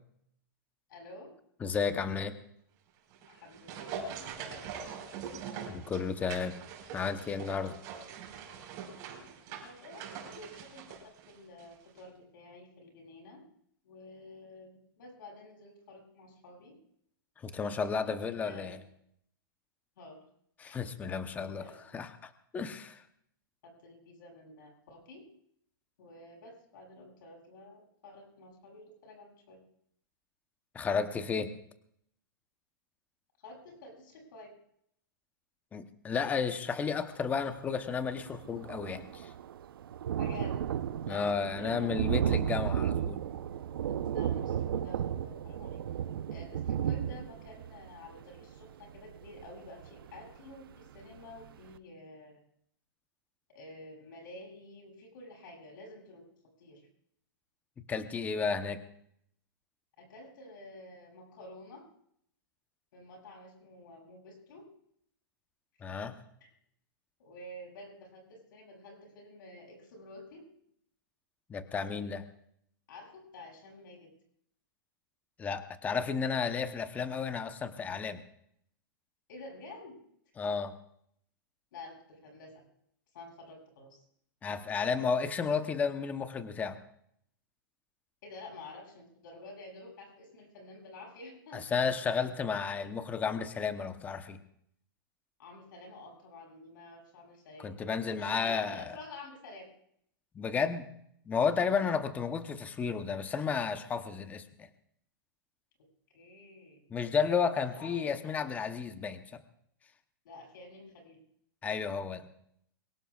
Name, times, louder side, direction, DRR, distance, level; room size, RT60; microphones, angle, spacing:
voice 1, 0.9-1.3 3.3-5.2 9.5-13.4 13.8-14.7 15.0-16.7 18.2-18.8 20.0-20.2 20.6-20.9 21.4-21.8 23.6-25.2 26.0-29.6 33.4-34.5 40.2-40.6 41.1-42.4 44.1-45.8 46.3-52.4 53.5-56.2 56.6-56.9 60.0-61.8 62.9-64.7 67.2-70.5 72.9-74.1 79.3-80.0 81.7-82.5 83.1-84.0 88.2-91.8 95.4-97.7 98.1-99.7 101.4-102.1 106.1-106.8 107.5-108.5 110.2-111.2, left 2 dB, 65° left, 1 dB, 7.9 m, -50 dB
voice 2, 1.6-2.4 5.7-6.6 6.9-7.8 17.4-18.8 20.6-23.0 30.7-31.5 35.7-39.3 41.1-43.2 57.9-58.8 65.8-66.2 71.5-72.2 75.4-78.2 80.4-80.7 84.4-86.8 91.5-94.4 97.6-98.8 100.3-100.9 101.3-104.7 106.9-109.4 111.6-112.3, left 5 dB, 15° left, 10 dB, 0.9 m, -32 dB
sound 1, 3.1-11.7 12.0-12.1, right 6 dB, 35° right, 4.8 m, -43 dB
Thunder, 37.6-37.7 37.9-50.5 51.0-51.1 51.4-51.5, right 9 dB, 75° right, 0.8 m, -34 dB
24.0 x 17.0 x 2.4 m, 0.69 s
hypercardioid pair, 150°, 12 cm